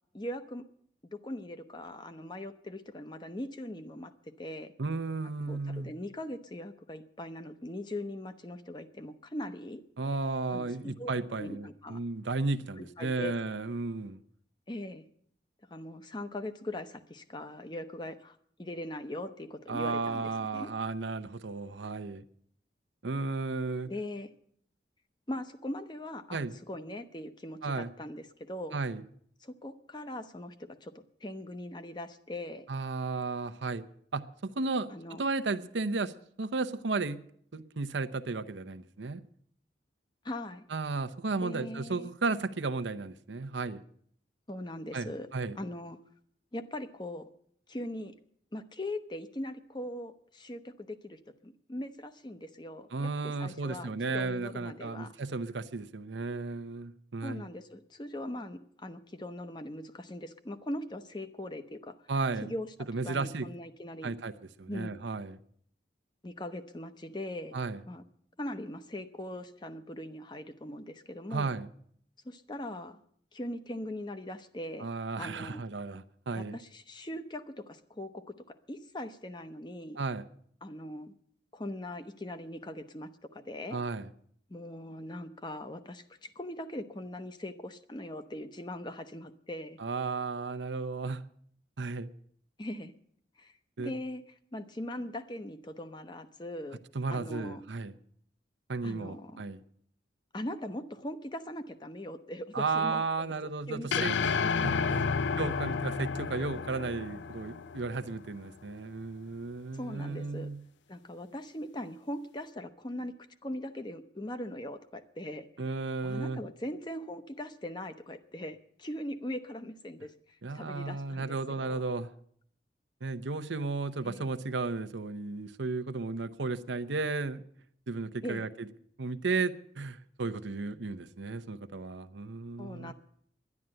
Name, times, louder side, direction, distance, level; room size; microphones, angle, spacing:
voice 1, 0.1-0.7 1.1-4.7 5.5-9.8 10.5-12.0 12.8-13.3 14.7-15.1 15.7-20.7 23.8-24.3 25.3-28.8 29.4-30.9 31.2-32.6 34.9-35.2 40.2-40.6 41.4-42.1 44.5-45.3 45.6-46.0 46.5-47.3 47.7-48.1 48.5-52.9 53.2-55.1 57.2-61.9 62.4-62.7 63.0-64.1 64.7-64.9 66.2-67.5 67.9-68.0 68.4-71.5 72.2-73.0 73.3-74.9 75.2-75.6 76.3-80.0 80.6-81.1 81.5-83.8 84.5-89.8 92.6-92.9 93.4-93.5 93.8-94.2 94.5-96.8 97.1-97.6 98.8-99.4 100.3-103.3 103.7-105.3 106.3-106.4 109.7-110.5 110.9-113.1 113.4-115.5 116.0-121.8 124.0-124.2 128.2-128.5 132.6-132.9, left 1 dB, 25° left, 0.8 m, -40 dB
voice 2, 4.8-5.9 10.0-14.2 19.7-22.2 23.0-23.9 26.3-26.6 27.6-27.9 28.7-29.0 32.7-33.8 34.1-37.2 37.5-39.2 40.7-43.8 44.9-45.6 52.9-57.5 62.1-62.5 62.9-63.5 64.0-64.3 64.6-65.4 67.5-67.8 71.3-71.7 74.8-76.6 79.9-80.3 83.7-84.1 89.8-91.2 91.8-92.1 93.8-93.9 96.9-97.9 98.7-99.6 102.5-104.4 104.6-105.1 105.4-110.6 115.6-116.4 120.4-122.1 123.0-127.4 127.9-128.7 129.0-132.9, right 3 dB, 85° right, 0.8 m, -34 dB
sound 1, 103.9-108.3, left 5 dB, 85° left, 0.5 m, -31 dB
11.0 x 11.0 x 8.8 m
head